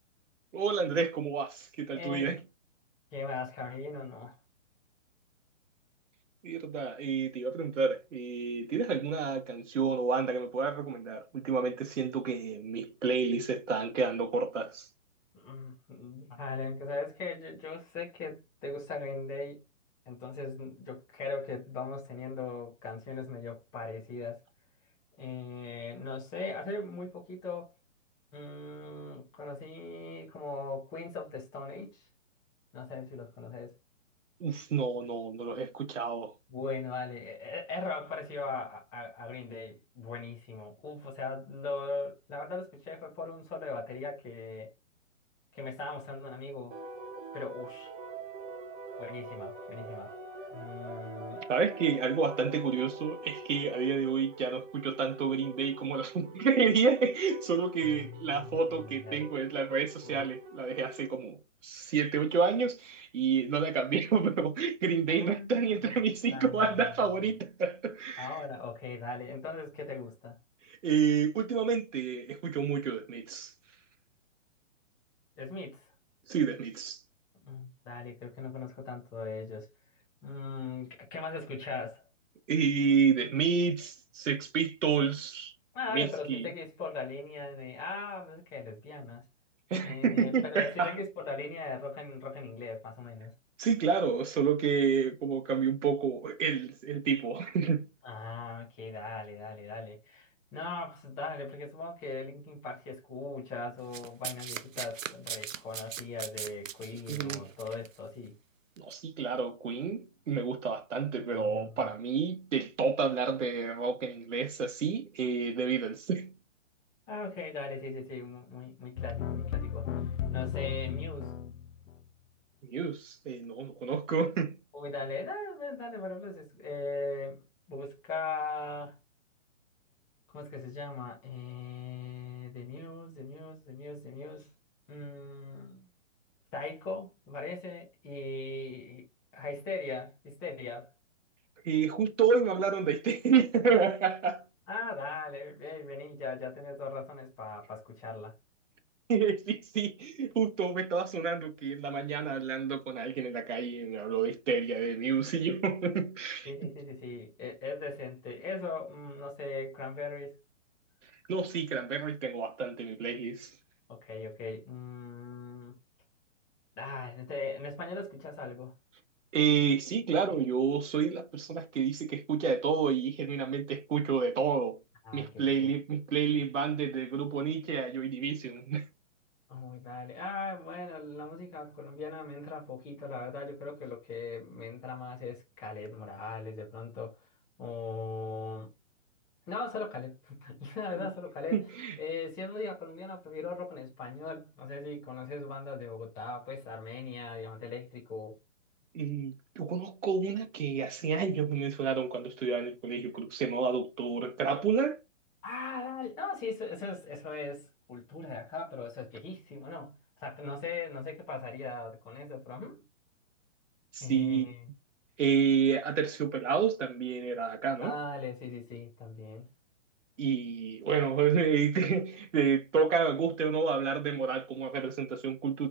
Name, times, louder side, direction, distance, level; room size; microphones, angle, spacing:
voice 1, 0.5-2.4 6.4-14.9 34.4-36.3 51.5-61.4 61.6-68.3 70.8-73.5 76.3-77.0 82.5-85.5 85.9-86.5 89.7-91.0 93.6-97.9 107.1-107.5 108.8-116.4 122.6-124.6 141.6-144.5 149.1-156.7 161.3-163.5 169.3-174.8 175.1-178.9 190.9-191.1 191.5-192.0 198.9-205.0 213.9-214.4 215.2-218.0 220.2-225.7, right 6 dB, 70° right, 1.1 m, -29 dB
voice 2, 1.9-2.4 3.1-4.3 15.3-19.6 20.1-24.4 25.2-27.7 28.3-32.1 32.7-33.7 36.5-44.7 45.5-46.7 47.3-47.9 49.0-50.1 50.5-51.4 57.9-59.3 59.7-60.2 65.1-65.8 66.3-66.7 68.2-70.4 75.4-75.9 77.4-79.7 80.2-82.0 85.7-89.2 89.8-93.3 98.0-108.3 111.2-111.9 117.1-121.3 124.7-129.0 130.3-134.5 134.9-135.9 136.5-139.1 139.3-140.9 144.7-148.3 156.4-160.4 163.9-165.8 166.8-168.7 175.0-175.7 179.5-187.2 187.6-188.7 189.5-191.6 192.0-198.4 205.4-212.8 214.0-214.6 217.8-219.5, left 3 dB, 5° left, 0.4 m, -39 dB
sound 1, 46.7-61.1, right 2 dB, 40° right, 1.3 m, -45 dB
Domestic sounds home sounds, 103.9-107.9 108.8-108.9, right 9 dB, 85° right, 0.6 m, -39 dB
sound 2, 119.0-122.0, left 9 dB, 75° left, 0.6 m, -35 dB
4.5 x 2.4 x 3.8 m
hypercardioid pair, 155°, 38 cm